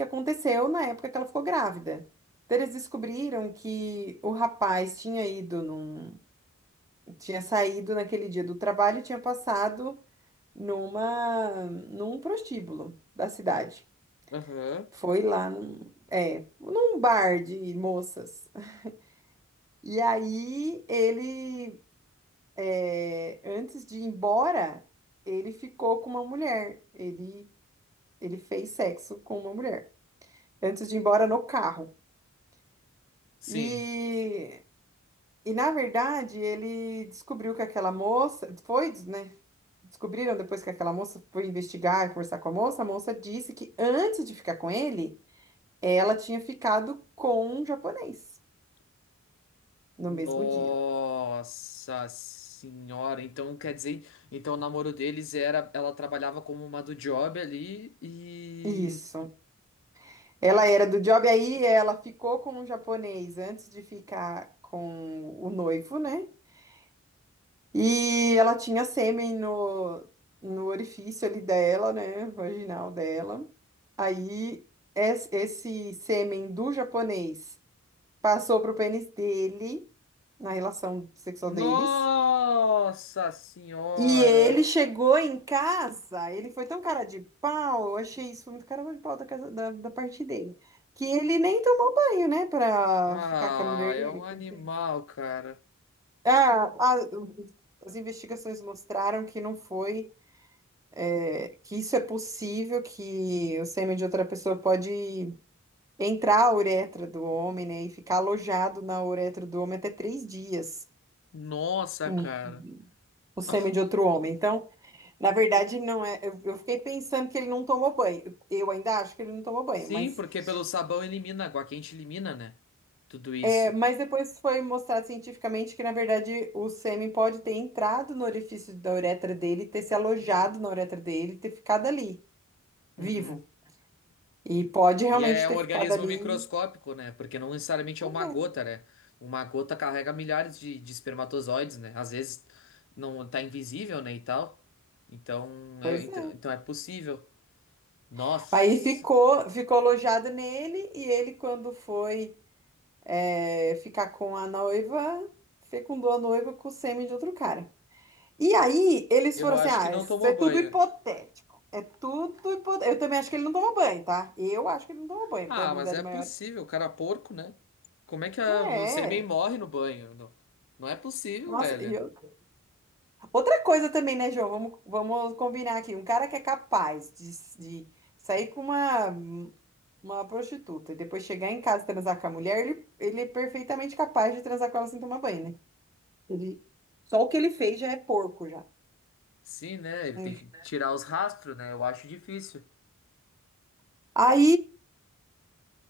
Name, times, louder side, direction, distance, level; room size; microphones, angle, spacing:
voice 1, 0.0-2.0 2.5-6.2 7.2-10.0 10.6-13.8 15.0-18.3 18.5-18.9 19.8-21.8 22.6-24.8 25.3-27.5 28.2-29.8 30.6-31.9 33.5-34.6 35.5-39.3 40.0-45.2 45.8-48.2 50.0-50.7 58.6-59.3 60.0-64.5 64.7-66.3 67.7-70.1 70.4-73.5 74.0-74.6 75.0-77.4 78.2-79.8 80.4-81.9 84.0-90.5 91.0-94.7 96.2-97.5 97.8-100.1 101.0-105.3 106.0-110.7 112.1-112.8 113.4-114.7 115.0-120.1 123.4-132.2 133.0-133.4 134.5-136.4 138.2-138.3 145.8-146.3 148.5-152.3 153.1-155.3 155.7-157.7 158.4-161.3 161.7-166.3 168.5-169.2 171.5-172.1 173.3-177.9 178.3-179.5 180.0-185.5 186.3-186.6 187.1-188.6 190.2-190.6 194.2-194.6, right 1 dB, 15° right, 0.7 m, -28 dB
voice 2, 14.3-14.9 33.4-33.8 50.1-59.0 81.5-84.5 93.1-95.6 111.3-112.6 113.5-113.6 119.9-122.5 123.1-123.6 133.0-133.4 135.1-138.8 139.2-144.5 145.1-147.2 148.1-148.5 159.4-160.7 165.5-167.5 168.1-170.3 170.8-171.9 189.5-192.6, left 6 dB, 60° left, 0.5 m, -31 dB
19.0 x 6.6 x 3.1 m
head